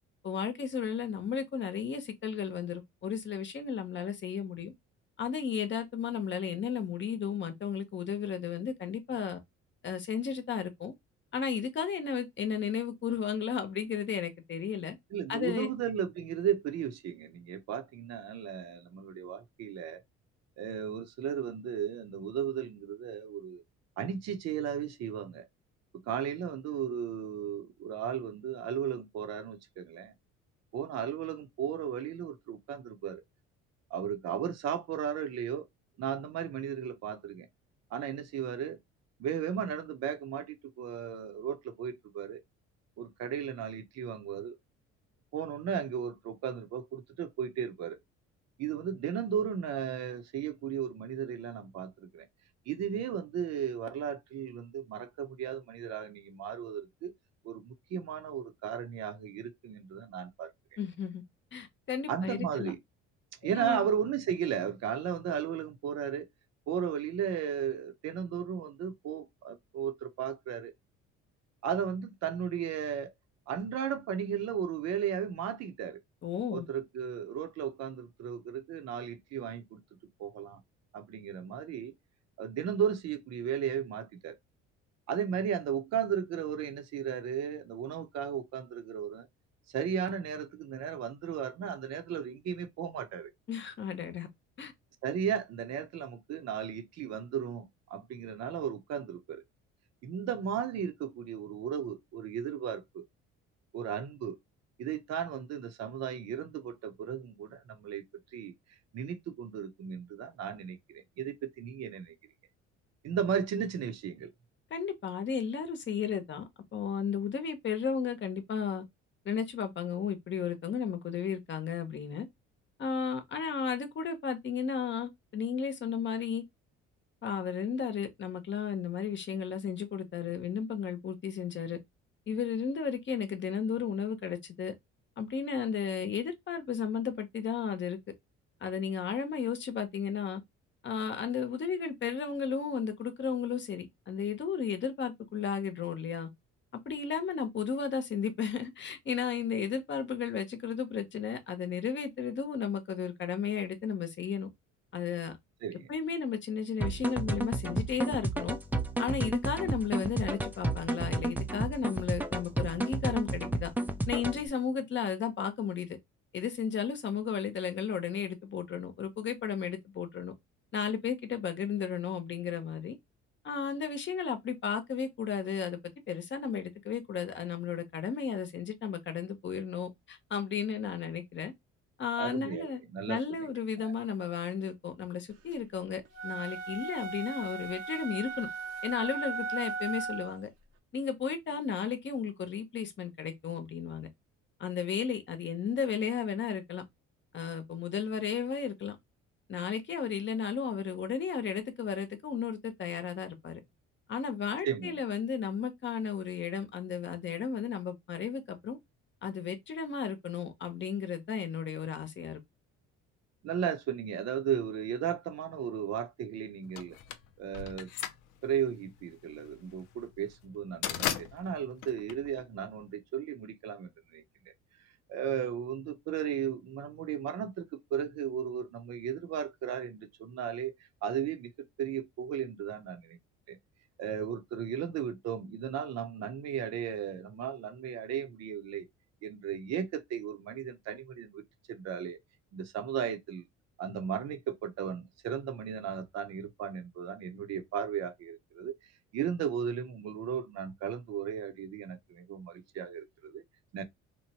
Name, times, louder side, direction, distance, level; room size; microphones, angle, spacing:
voice 1, 0.2-4.7 5.2-9.4 9.8-10.9 11.3-15.0 15.3-15.7 60.8-61.2 61.5-62.7 63.4-63.9 76.2-76.7 93.5-94.3 94.6-94.7 114.7-116.4 116.7-118.8 119.2-122.3 122.8-126.4 127.2-131.8 132.3-134.7 135.2-138.0 138.6-140.4 140.8-146.3 146.9-154.5 154.9-155.3 155.9-158.6 159.0-163.7 164.1-166.0 166.3-170.3 170.7-173.0 173.4-175.8 176.1-181.5 182.0-182.8 183.1-188.5 188.8-190.5 190.9-194.1 194.6-196.8 197.3-199.0 199.5-203.6 204.1-208.8 209.2-212.4, left 7 dB, 40° left, 0.8 m, -34 dB
voice 2, 15.1-20.0 20.6-23.6 24.0-25.5 25.9-30.1 30.7-33.2 33.9-35.7 36.0-37.5 37.9-38.8 39.2-42.4 43.0-44.6 45.3-48.0 48.6-52.3 52.7-57.1 57.4-60.5 62.1-62.8 63.4-66.3 66.7-70.7 71.6-73.1 73.5-76.0 76.5-79.8 80.2-80.6 80.9-81.9 82.4-84.4 85.1-89.3 89.7-93.3 95.0-99.4 100.0-103.0 103.7-104.4 104.8-108.0 108.3-108.5 108.9-112.1 113.0-114.3 155.6-155.9 182.2-183.5 183.8-183.9 204.6-204.9 213.4-217.0 217.4-217.9 218.4-224.2 225.1-230.7 231.0-231.5 231.8-233.2 233.5-233.6 234.0-238.9 239.2-241.4 241.7-242.2 242.5-243.4 243.8-248.7 249.1-253.4 253.7-253.8, right 8 dB, 60° right, 0.7 m, -35 dB
sound 1, 156.8-164.5, right 2 dB, 5° right, 0.4 m, -32 dB
sound 2, 186.1-190.4, right 4 dB, 85° right, 0.8 m, -37 dB
sound 3, 216.8-222.9, left 10 dB, 80° left, 0.5 m, -37 dB
2.9 x 2.1 x 2.9 m
supercardioid pair, 90°, 30 cm